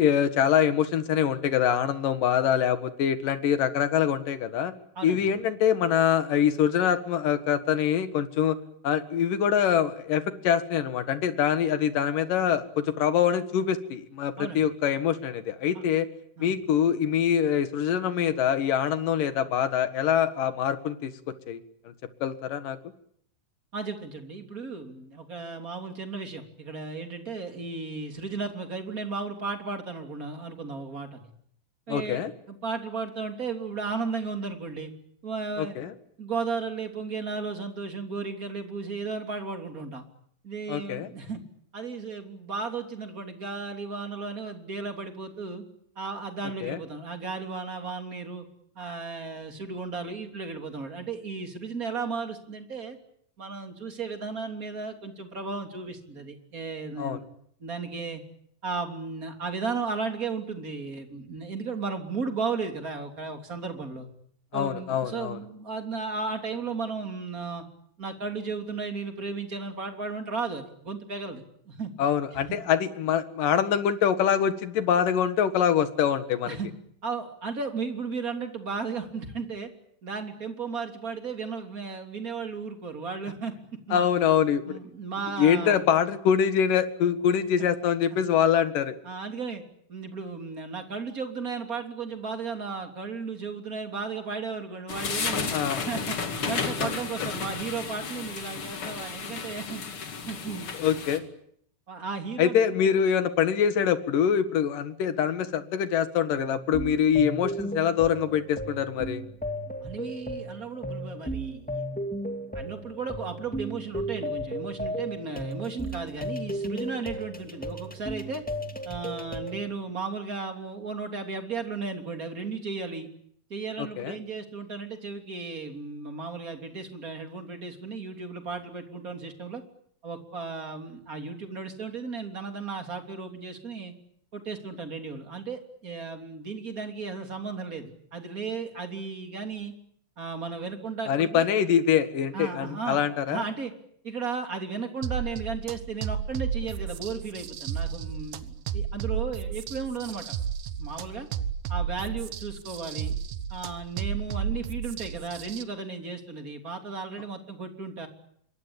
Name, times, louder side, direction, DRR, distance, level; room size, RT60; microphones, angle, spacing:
voice 1, 0.0-4.7 5.0-8.6 8.8-16.1 16.4-21.1 21.5-21.9 22.2-22.8 31.9-32.3 35.6-35.9 40.7-41.1 46.6-46.8 57.0-57.2 64.5-65.4 72.0-76.6 83.9-84.8 85.4-88.9 95.5-95.8 100.8-101.2 102.4-109.2 123.8-124.2 141.1-143.4, left 8 dB, 70° left, 11 dB, 3.2 m, -24 dB
voice 2, 23.7-31.2 31.9-34.9 35.2-35.8 36.2-40.0 40.4-41.4 41.7-45.6 45.9-48.4 48.7-53.0 53.4-57.2 57.6-58.2 58.6-64.1 64.5-67.6 68.0-71.9 72.5-72.6 76.4-76.7 77.0-79.7 80.0-83.5 83.9-84.1 84.6-85.8 87.6-87.7 89.0-89.6 89.9-96.2 96.4-99.8 100.3-100.7 101.9-102.7 109.8-111.8 112.5-118.4 118.8-123.1 123.5-129.6 130.0-133.9 134.3-139.7 140.2-141.5 142.3-143.0 143.3-143.7 144.0-150.2 150.8-151.3 151.7-153.1 153.5-158.1, right 4 dB, 25° right, 5 dB, 3.2 m, -35 dB
sound 1, 94.9-101.2, left 5 dB, 40° left, 2.8 m, -33 dB
sound 2, 106.4-119.6, right 1 dB, 5° left, 1.6 m, -35 dB
sound 3, 145.0-155.6, right 8 dB, 70° right, 2.7 m, -33 dB
27.0 x 23.0 x 8.8 m, 0.68 s
omnidirectional pair, 4.0 m